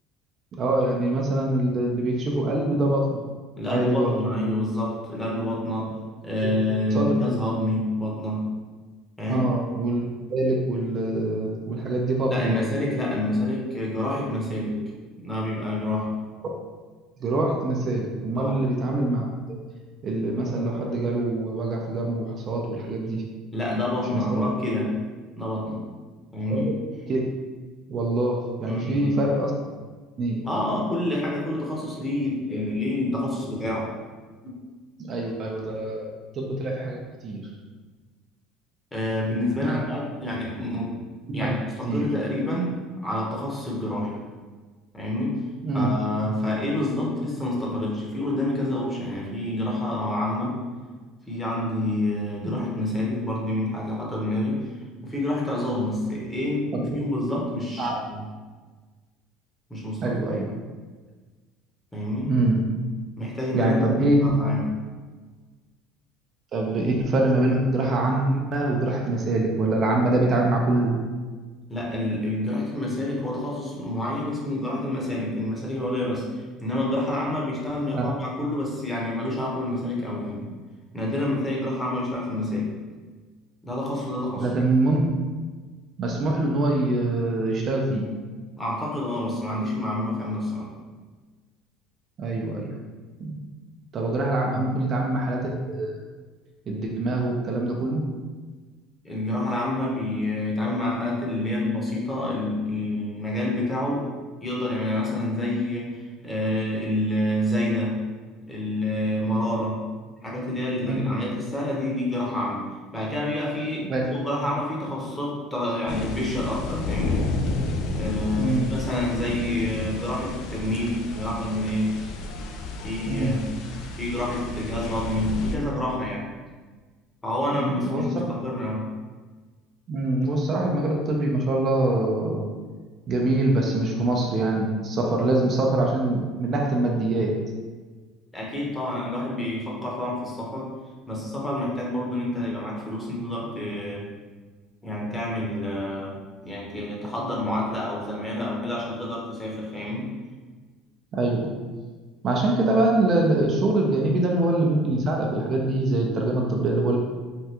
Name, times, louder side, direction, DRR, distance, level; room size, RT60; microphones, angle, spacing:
voice 1, 0.6-3.2 3.7-4.1 6.4-6.5 6.9-7.2 9.3-12.6 17.2-19.6 20.0-23.2 24.3-24.4 27.1-27.2 27.9-29.5 30.2-30.4 35.0-37.5 39.6-39.8 41.3-41.5 41.8-42.1 45.6-45.9 52.4-52.5 56.7-56.9 57.8-57.9 60.0-60.4 62.3-62.6 63.5-64.3 66.5-71.0 77.9-78.1 84.4-85.0 86.0-88.1 92.2-92.7 93.2-93.4 93.9-96.0 96.7-98.0 110.8-111.0 113.9-114.0 118.4-118.7 123.1-123.4 127.5-128.0 129.9-132.4 133.1-137.3 151.1-151.5 152.2-157.0, right 2 dB, 40° right, 0 dB, 0.5 m, -24 dB
voice 2, 3.6-5.9 6.2-8.4 9.2-9.5 12.3-14.8 15.2-16.2 18.4-18.6 22.8-22.9 23.5-24.9 25.4-25.8 26.3-26.7 28.7-29.2 30.4-33.9 34.4-34.5 38.9-40.9 41.3-42.8 43.0-44.2 44.9-45.4 45.7-50.6 51.3-54.7 55.0-58.2 59.7-60.1 61.9-62.3 63.2-64.7 71.7-80.5 80.9-82.7 83.6-84.5 88.6-90.7 94.5-94.7 99.0-104.1 104.4-107.9 108.5-109.8 110.2-112.7 112.9-117.2 117.9-122.1 122.8-123.5 124.0-126.2 127.2-128.9 138.3-140.7 141.1-144.0 144.8-150.1, left 1 dB, 15° left, -4 dB, 0.9 m, -28 dB
sound 1, 115.9-125.6, left 3 dB, 70° left, 0.4 m, -31 dB
3.4 x 2.2 x 2.9 m, 1.4 s
supercardioid pair, 105°, 0 cm